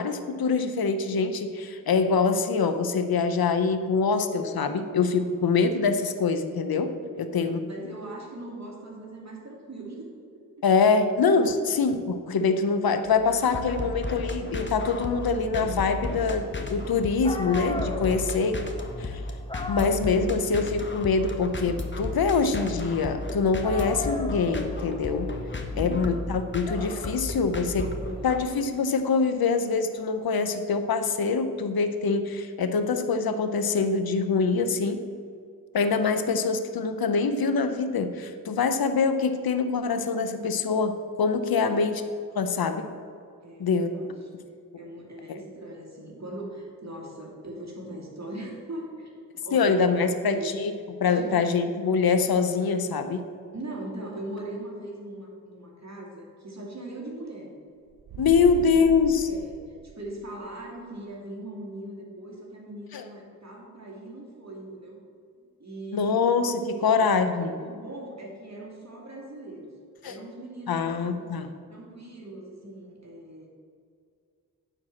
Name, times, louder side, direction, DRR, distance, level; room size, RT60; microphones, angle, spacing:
voice 1, 0.0-7.6 10.6-18.6 19.0-19.2 19.7-25.3 25.8-27.9 28.2-35.0 35.7-42.0 42.3-42.9 43.6-43.9 45.3-45.4 49.5-50.7 51.0-53.2 58.2-59.3 62.9-63.0 65.9-67.6 70.0-70.1 70.7-71.5, left 5 dB, 85° left, 9 dB, 0.7 m, -24 dB
voice 2, 7.6-10.1 18.1-18.4 25.7-26.2 27.4-28.3 41.5-41.9 43.4-44.2 44.7-49.1 49.4-50.5 51.1-51.5 53.5-57.5 58.3-58.9 59.2-65.0 65.6-66.2 66.7-69.7 70.0-71.3 71.7-73.5, right 1 dB, 50° right, -2 dB, 2.6 m, -40 dB
sound 1, 13.1-28.4, left 2 dB, 30° left, 1.2 m, -34 dB
Dog, 16.9-17.0 17.2-23.3 23.6-30.4, left 1 dB, 15° left, 0.8 m, -39 dB
sound 2, 57.9-60.4, right 6 dB, 90° right, 0.6 m, -40 dB
9.8 x 4.6 x 7.7 m, 2.3 s
cardioid pair, 55°, 35 cm